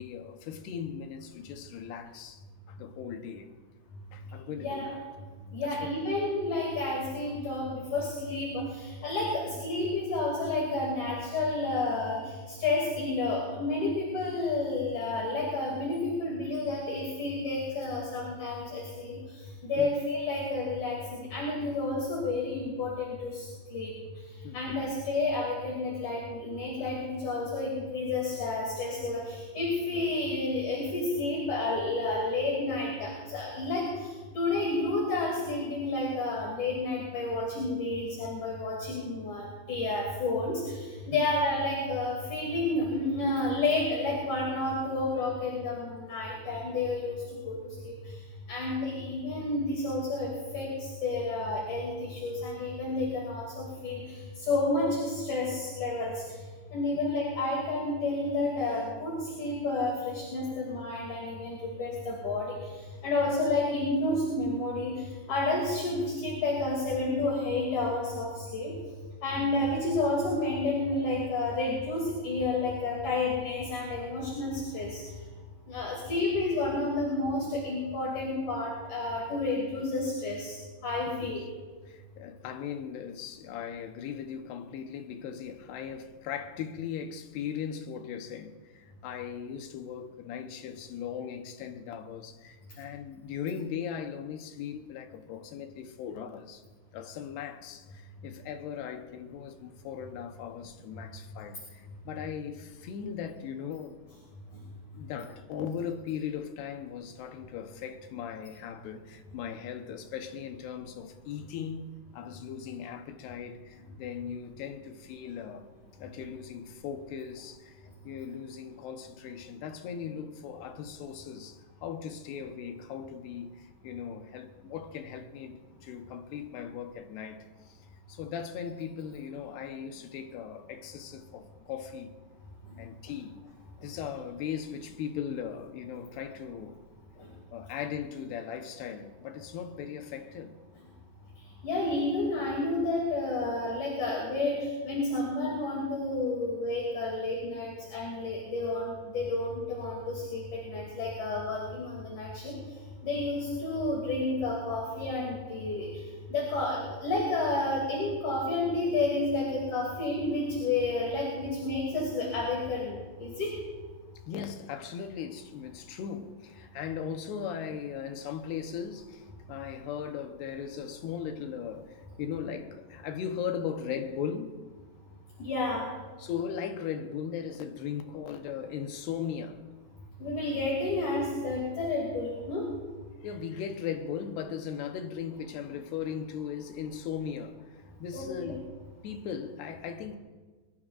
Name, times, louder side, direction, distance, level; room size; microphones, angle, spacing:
voice 1, 0.0-3.5 4.1-4.9 5.6-5.8 19.8-19.9 24.4-24.6 41.1-41.3 69.3-69.5 81.1-81.3 81.9-96.6 96.9-104.0 105.0-115.7 116.0-127.8 128.1-132.1 132.8-133.4 133.8-136.8 137.5-140.6 164.3-174.6 176.2-179.6 183.2-188.7 189.0-190.2, left 8 dB, 90° left, 3.1 m, -38 dB
voice 2, 4.6-4.9 5.5-23.9 24.5-48.2 48.5-56.4 56.7-68.8 69.2-75.0 75.7-80.6 80.8-81.5 116.1-116.2 133.8-133.9 137.2-137.3 141.6-152.5 153.0-156.0 156.3-163.5 175.4-175.9 180.2-182.7 188.1-188.5, left 2 dB, 55° left, 3.9 m, -30 dB
23.0 x 20.5 x 2.5 m
omnidirectional pair, 4.5 m